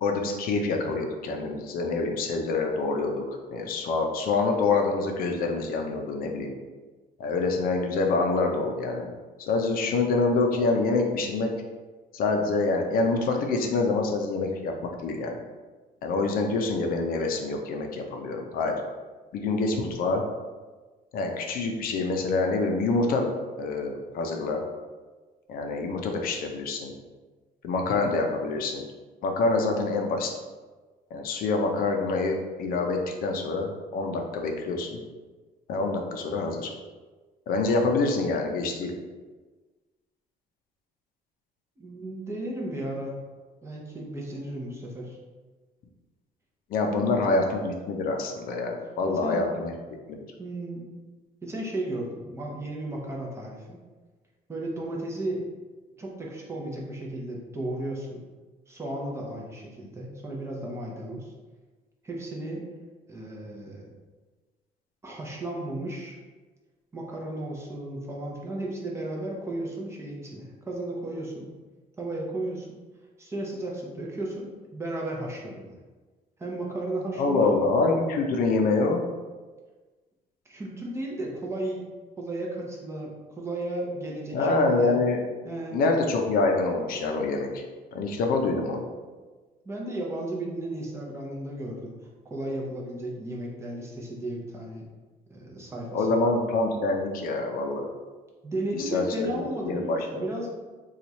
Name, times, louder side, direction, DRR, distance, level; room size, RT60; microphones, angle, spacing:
voice 1, 0.0-3.2 3.5-6.5 7.2-9.1 9.4-11.5 12.1-14.7 15.0-15.4 16.0-18.7 19.3-20.2 21.1-23.2 23.6-24.6 25.5-26.9 27.6-28.8 29.2-30.3 31.1-35.0 35.7-36.7 37.5-38.9 46.7-49.7 50.1-50.2 77.2-79.0 84.3-85.3 85.7-87.6 87.9-88.9 95.9-97.8 98.8-100.0, left 3 dB, 65° left, 2 dB, 0.5 m, -26 dB
voice 2, 41.8-43.2 43.6-45.2 46.9-47.4 49.1-49.5 50.4-50.9 51.4-53.8 54.5-55.5 56.0-58.2 58.7-61.3 62.0-62.6 63.1-63.9 65.0-66.2 66.9-71.5 72.0-72.8 73.2-75.7 76.4-77.6 80.5-81.8 82.2-85.0 85.4-85.8 89.6-94.8 95.3-96.3 98.4-100.5, right 1 dB, 15° right, -2 dB, 0.6 m, -34 dB
3.0 x 2.3 x 3.9 m, 1.3 s
cardioid pair, 150°, 16 cm